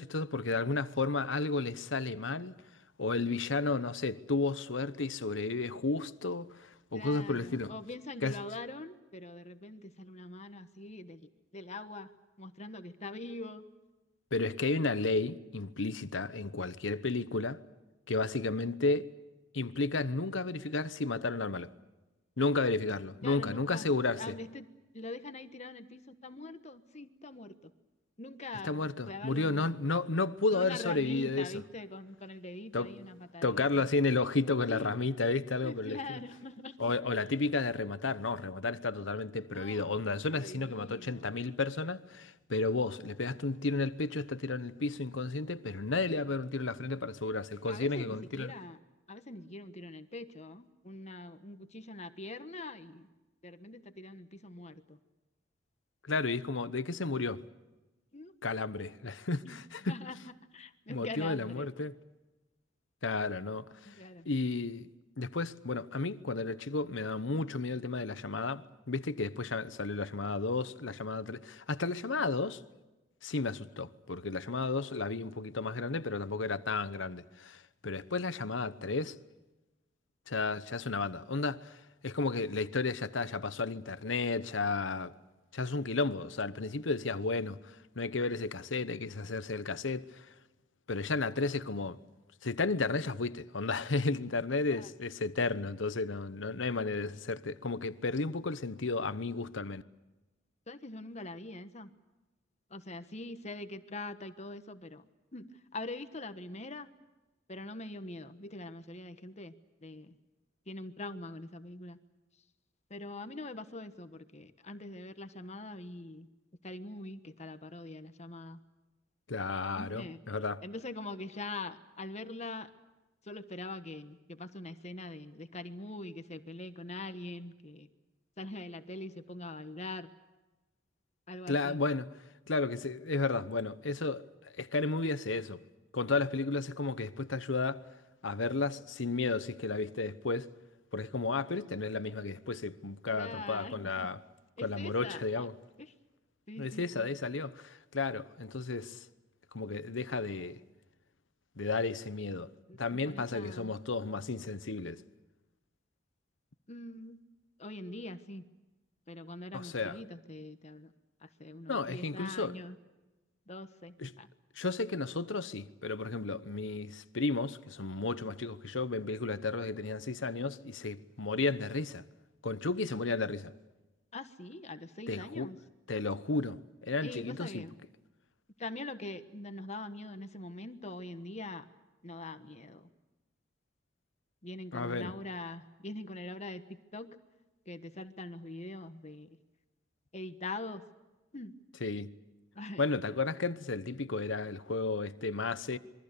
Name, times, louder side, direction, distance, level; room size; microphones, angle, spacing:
voice 1, 0.0-2.5 3.0-7.7 8.2-8.4 14.3-17.6 18.1-19.1 19.5-21.7 22.4-24.4 28.6-31.6 32.7-33.2 33.4-36.2 36.8-48.5 56.1-57.4 58.4-60.0 60.9-62.0 63.0-64.9 65.2-72.6 73.2-79.2 80.3-85.1 85.5-90.3 90.9-92.0 92.4-99.8 119.3-120.6 131.5-132.1 132.5-135.6 135.9-137.8 138.2-140.5 140.9-144.2 144.6-145.6 146.6-149.1 149.5-150.6 151.6-152.5 152.8-155.0 159.5-160.0 161.7-162.6 164.0-164.1 164.6-172.0 172.4-173.5 175.1-175.5 175.9-177.7 184.7-185.2 191.8-192.2 192.8-195.8, left 3 dB, 85° left, 1.0 m, -33 dB
voice 2, 6.9-11.2 11.5-12.1 12.4-13.6 23.2-23.8 24.2-24.7 24.9-27.5 28.2-28.8 29.1-29.7 30.5-33.6 34.6-35.0 35.6-36.7 39.5-40.0 40.3-41.1 47.7-48.8 49.1-53.1 53.4-55.0 58.1-58.3 59.4-59.6 59.9-60.1 60.5-61.7 63.9-64.2 94.7-94.9 100.7-101.9 102.7-105.0 105.3-105.5 105.7-106.9 107.5-109.5 109.8-110.1 110.7-112.0 112.9-116.3 116.6-118.6 119.8-120.2 120.6-122.7 123.3-127.9 128.4-130.1 131.3-131.8 143.1-144.1 144.6-145.2 146.5-147.1 153.0-153.7 156.7-157.2 157.6-158.4 159.1-160.9 161.4-162.7 163.5-164.3 174.1-175.6 177.0-177.7 178.6-181.6 182.0-182.8 184.4-186.6 186.9-187.1 187.7-189.3 190.1-190.8 191.3-191.5 192.6-192.8, left 2 dB, 35° left, 1.3 m, -43 dB
27.0 x 23.0 x 6.8 m
head